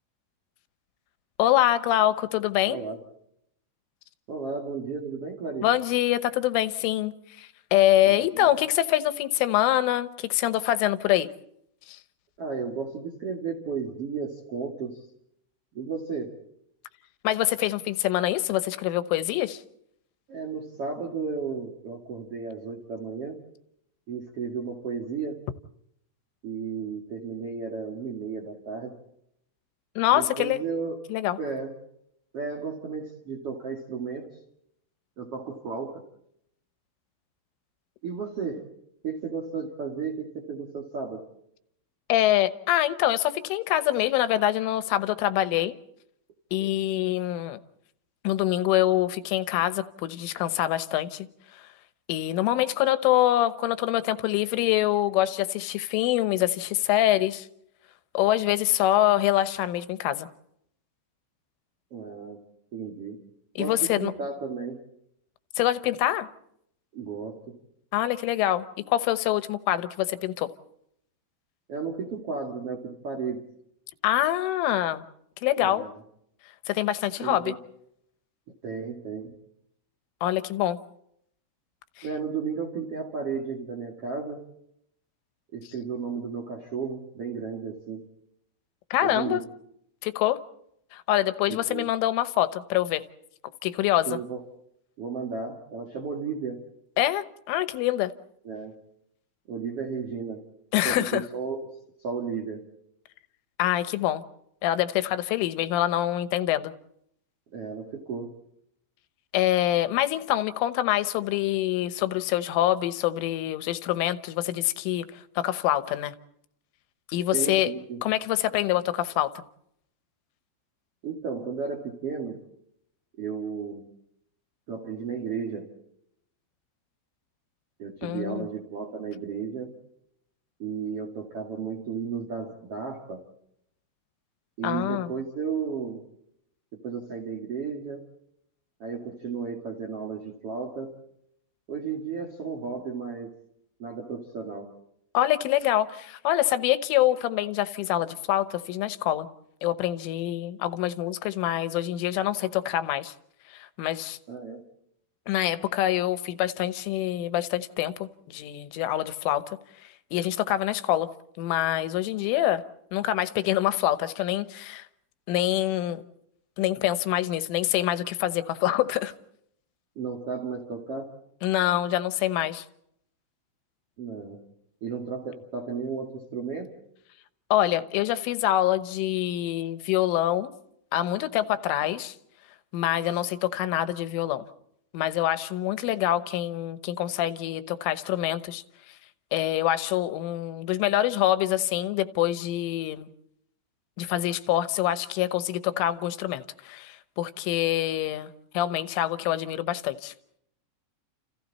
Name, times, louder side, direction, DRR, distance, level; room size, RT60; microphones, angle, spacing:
voice 1, 1.4-2.8 5.6-11.3 11.9-12.0 17.3-19.6 30.0-30.6 31.1-31.4 42.1-45.8 46.5-47.6 48.3-51.3 51.5-51.6 52.1-57.5 58.2-60.3 63.6-64.1 65.6-66.3 67.9-70.5 74.0-75.1 75.4-75.9 76.7-77.5 80.2-80.8 82.0-82.1 88.9-89.4 90.0-90.4 90.9-93.0 93.6-94.2 97.0-98.1 100.7-101.2 103.6-104.2 104.6-106.7 109.3-116.2 117.1-117.7 118.0-119.4 128.0-128.5 134.6-135.1 145.2-149.3 149.6-153.1 153.5-154.2 155.3-159.5 160.1-161.1 161.4-162.6 162.9-164.9 165.3-166.0 166.6-169.1 171.4-172.7 177.5-180.5 180.9-182.2 182.7-184.5 184.9-188.6 189.3-193.1 194.0-198.3 198.6-200.1, left 13 dB, 85° left, 12 dB, 3.5 m, -25 dB
voice 2, 2.7-3.0 4.3-5.7 8.0-8.5 12.4-15.0 15.7-16.4 20.3-23.4 24.1-25.5 26.4-29.0 30.1-31.0 31.4-31.7 32.3-34.3 35.2-36.0 38.0-38.7 39.0-41.2 61.9-62.4 62.7-63.2 63.6-64.8 66.9-67.6 71.7-73.4 75.6-75.9 77.2-77.6 78.6-79.4 82.0-84.4 85.5-88.0 89.0-89.4 91.5-91.9 94.1-94.4 95.0-96.6 98.4-98.8 99.5-100.4 100.8-101.7 102.0-102.6 107.5-108.4 117.3-118.0 121.0-122.4 123.2-123.9 124.7-125.7 127.8-129.7 130.6-133.2 134.6-136.0 136.7-138.0 138.8-140.9 141.7-143.4 143.8-144.7 154.3-154.6 170.0-171.1 174.0-174.4 174.8-176.7, right 5 dB, 40° right, 1 dB, 2.5 m, -34 dB
29.5 x 29.5 x 4.3 m, 0.74 s
omnidirectional pair, 5.6 m